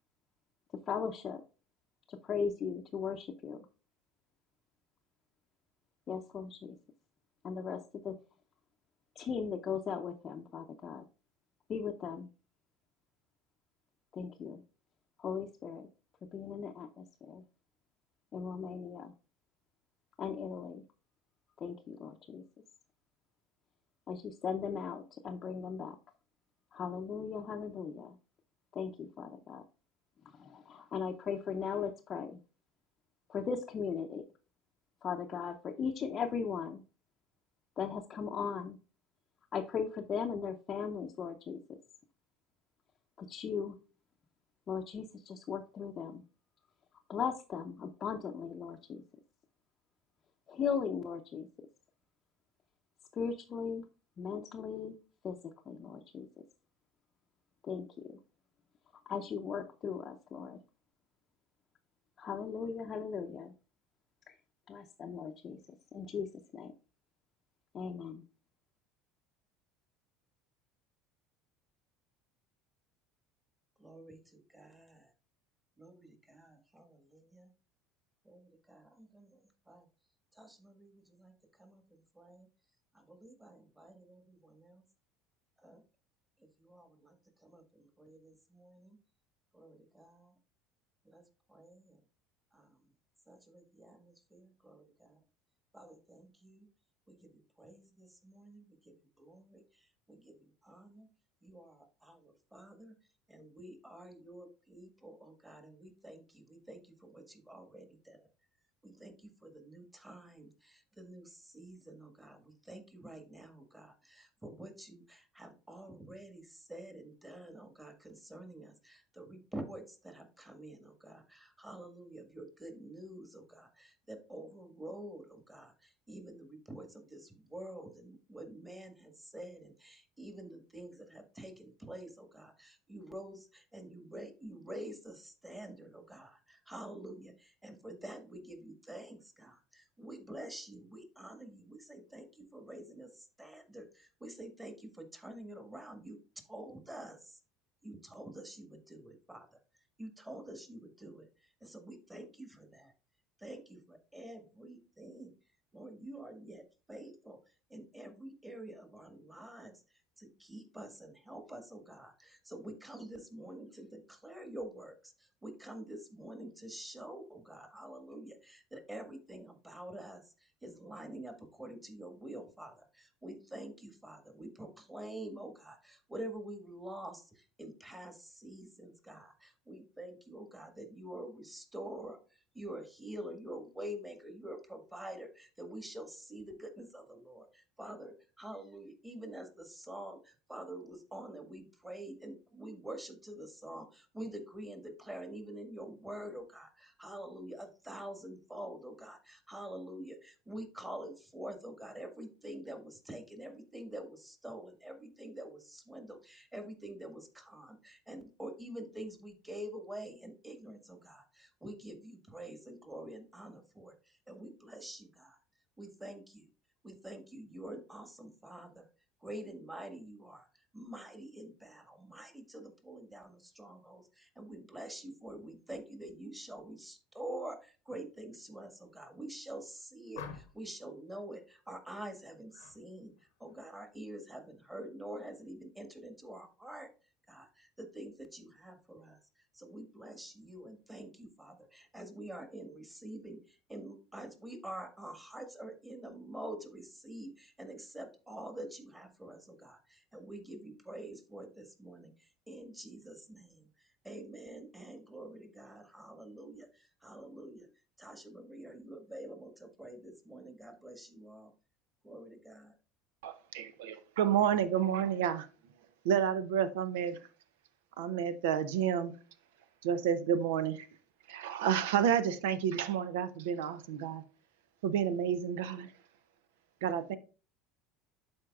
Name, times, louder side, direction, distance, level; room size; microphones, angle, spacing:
voice 1, 0.9-1.4 2.1-3.6 6.1-6.8 7.4-8.2 9.2-11.0 11.7-12.3 14.1-14.6 15.2-15.9 16.3-17.4 18.3-19.1 20.2-20.8 21.6-22.4 24.1-26.0 26.7-28.2 28.7-29.6 30.2-32.4 33.3-34.2 35.0-36.8 37.8-38.8 39.5-41.8 43.2-43.8 44.7-46.2 47.1-49.0 50.5-51.5 53.1-53.9 54.2-55.0 55.2-56.3 57.6-58.2 59.1-60.6 62.2-63.5 64.3-64.4 64.7-66.3 66.5-66.7 67.7-68.2, left 6 dB, 40° left, 0.6 m, -38 dB
voice 2, 73.8-75.1 75.8-77.5 78.3-79.4 79.7-79.9 80.4-81.3 81.6-82.5 82.9-84.8 85.6-85.8 86.6-87.2 87.4-89.0 89.5-90.3 91.1-91.2 91.5-92.0 92.5-92.7 93.3-95.2 95.7-96.7 97.1-99.6 100.1-101.1 101.4-102.9 103.3-108.2 108.8-146.2 146.5-147.4 147.8-149.5 150.0-151.3 151.6-152.9 153.4-155.3 155.7-156.6 156.9-157.4 157.7-159.7 160.2-170.2 170.6-182.2 182.5-215.4 215.8-216.5 216.8-218.9 219.2-220.5 220.7-233.1 233.4-236.9 237.3-239.2 239.5-252.1 252.5-253.7 254.0-257.7 258.0-261.5 262.0-262.8, right 1 dB, 10° right, 1.8 m, -47 dB
sound 1, 230.1-230.8 232.5-232.8 233.2-233.5, left 8 dB, 75° left, 0.9 m, -47 dB
voice 3, 263.2-265.5 266.0-267.2 268.0-269.2 269.8-270.9 271.3-274.2 274.8-275.9 276.8-277.1, right 9 dB, 70° right, 0.6 m, -30 dB
12.0 x 4.4 x 2.4 m
hypercardioid pair, 70°, 0 cm